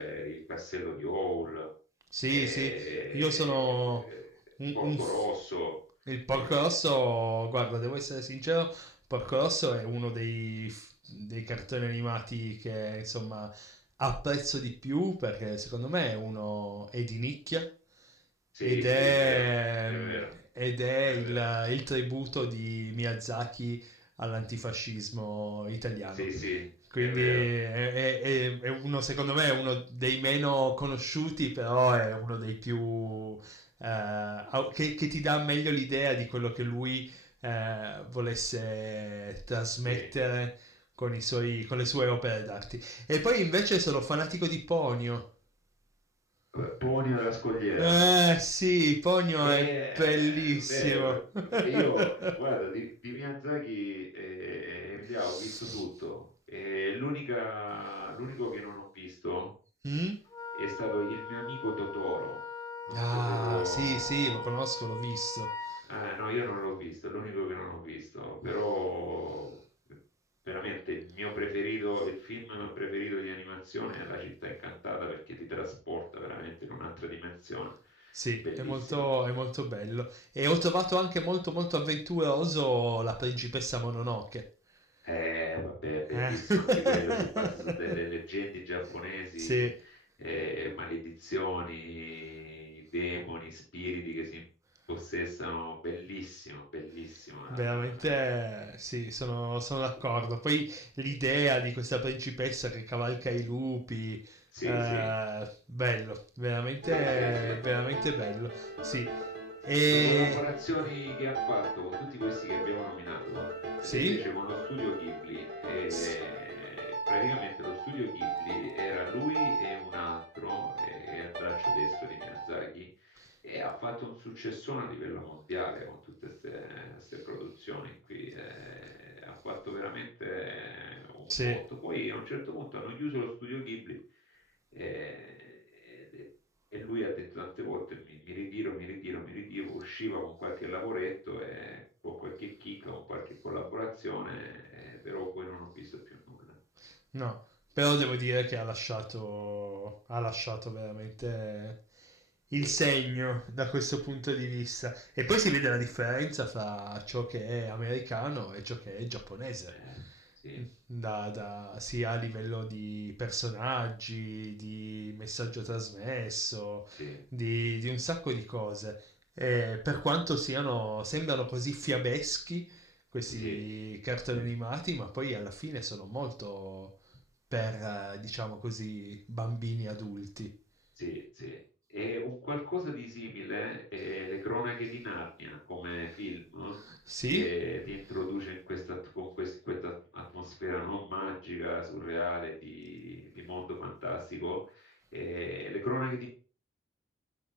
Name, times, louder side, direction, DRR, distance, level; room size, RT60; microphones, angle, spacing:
voice 1, 0.0-1.7 2.3-3.6 4.0-4.2 4.7-5.7 6.4-6.6 18.5-19.4 19.9-20.3 21.0-21.4 26.1-26.7 27.0-27.4 39.8-40.1 46.5-48.0 49.4-51.2 51.5-52.1 52.4-59.5 60.5-62.4 62.9-64.5 65.9-69.5 70.5-78.2 78.4-79.0 85.0-89.7 90.2-94.4 94.9-98.2 104.5-105.1 106.9-107.6 109.8-113.5 113.8-123.2 123.4-126.1 126.4-128.8 129.3-133.9 134.7-136.2 136.7-146.5 152.6-152.7 159.7-160.0 160.4-160.6 166.9-167.2 173.3-173.6 174.3-174.5 181.0-181.6 181.9-186.8 187.3-196.3, left 1 dB, 75° left, -2 dB, 3.9 m, -36 dB
voice 2, 2.1-2.7 3.1-4.0 4.6-5.1 6.1-17.7 18.0-18.1 18.6-20.2 20.6-26.2 26.9-45.2 47.8-51.1 51.5-52.3 55.2-55.8 59.8-60.2 62.9-65.9 78.1-84.4 86.1-87.5 87.9-88.0 89.4-89.7 97.5-109.3 109.7-110.4 113.8-114.2 115.9-116.1 123.2-123.3 131.3-131.6 146.8-147.3 147.8-151.7 152.0-152.2 152.5-160.2 160.6-169.1 169.4-176.9 177.5-180.5 186.8-187.4, right 1 dB, 15° right, 5 dB, 0.9 m, -31 dB
Wind instrument woodwind instrument, 60.3-65.8, left 4 dB, 20° left, 0.5 m, -40 dB
sound 1, 106.8-122.5, right 3 dB, 60° right, 1.6 m, -36 dB
10.5 x 6.1 x 2.8 m, 0.36 s
head